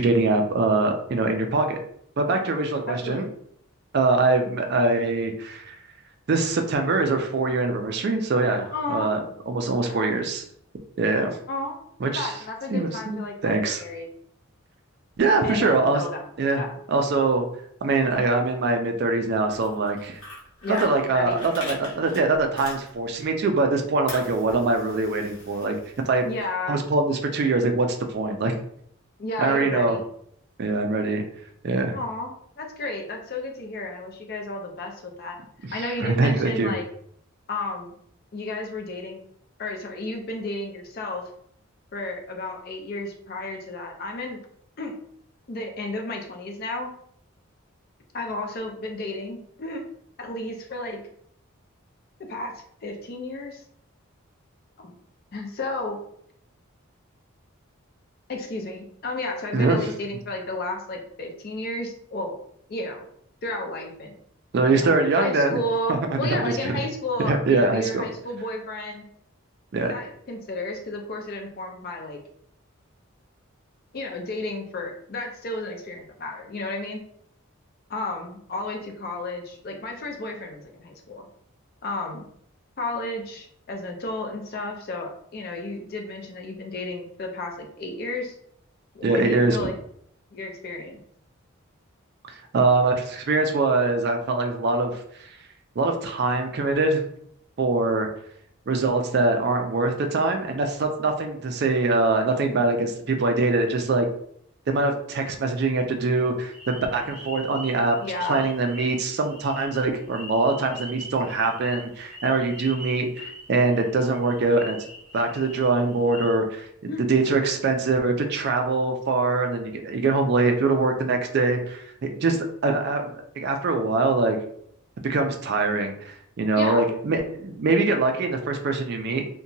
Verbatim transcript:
getting up, uh, you know, in your pocket. But back to your original question, uh, I, I, this September is our four-year anniversary. So yeah, uh, almost almost four years. Yeah. Aww. Which that's a good time to like. Thanks. Yeah, for sure. Also, yeah. Also, I mean, I, I'm in my mid thirties now, so I'm like, not yeah, that like, uh, not that, like, yeah, not that time's forcing me to, but at this point, I'm like, yo, what am I really waiting for? Like, if I, yeah. I was pulling this for two years, like, what's the point? Like, yeah, I already know. Yeah, I'm ready. Yeah. Aw, that's great. That's so good to hear. I wish you guys all the best with that. I know you did mention you. like, um, you guys were dating, or sorry, you've been dating yourself for about eight years prior to that. I'm in the end of my twenties now. I've also been dating at least for like the past fifteen years. So, excuse me. Um, yeah, so I've been at least dating for like the last like fifteen years. Well, you know, throughout life and. No, you started young then. Well, yeah, like in high school. Yeah, yeah, high school. High school boyfriend. Yeah. That considers, because of course it informed my like, you know, dating for, that still is an experience that mattered, you know what I mean? Um, all the way to college, like my first boyfriend was like in high school. Um, college, as an adult and stuff, so, you know, you did mention that you've been dating for the past like eight years. Yeah, eight years. Feel, like, your experience? Uh, my experience was, I felt like a lot of, a lot of time committed for results that aren't worth the time, and that's not, nothing to say, uh, nothing bad against the people I dated. It's just like the amount of text messaging you have to do, the back and forth on the app, yeah. planning the meets. Sometimes, like, or a lot of times, the meets don't happen, and or you do meet and it doesn't work out, and it's back to the drawing board, or the dates are expensive, or you have to travel far, and then you get you get home late, go to work the next day. It just uh, after a while, like, it becomes tiring, you know, yeah. like. Maybe you get lucky and the first person you meet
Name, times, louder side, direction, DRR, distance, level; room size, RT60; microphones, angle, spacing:
voice 1, 0.0-1.8 2.2-3.3 3.9-5.7 6.3-10.4 11.0-11.4 12.0-12.3 12.7-13.8 15.2-16.0 16.4-16.6 16.9-17.5 17.8-20.2 20.7-25.8 26.1-26.3 26.7-28.6 29.4-30.0 30.6-31.2 31.6-32.0 35.6-36.8 59.5-59.9 64.5-65.6 65.9-66.8 67.3-68.0 69.7-69.9 89.0-89.6 92.5-95.3 95.8-97.0 97.6-98.1 98.7-104.1 104.7-108.0 108.3-114.8 115.1-116.7 117.0-124.4 125.0-129.3, right 3 dB, 50° right, 5 dB, 0.3 m, -23 dB
voice 2, 2.9-3.3 8.7-9.2 9.7-10.1 11.5-14.1 15.4-16.2 16.5-16.8 20.6-21.4 26.2-26.8 29.2-30.0 31.9-35.4 35.7-36.8 37.5-37.9 38.3-39.2 39.6-41.3 41.9-44.4 44.8-44.9 45.5-46.9 48.1-49.8 50.2-51.0 52.3-53.6 54.8-54.9 55.3-56.0 58.3-62.4 62.7-63.1 63.4-64.2 64.7-69.0 69.9-72.2 73.9-77.0 77.9-81.3 81.8-82.3 82.8-88.3 88.9-89.7 90.3-91.0 108.0-108.5 116.9-117.0 126.5-126.9, left 2 dB, 45° left, 2 dB, 0.5 m, -32 dB
Fire, 19.3-23.3 23.6-26.4, left 2 dB, 80° left, 0.8 m, -41 dB
sound 1, 106.5-116.3, left 1 dB, 5° right, 0.7 m, -42 dB
2.8 x 2.2 x 2.6 m, 0.67 s
head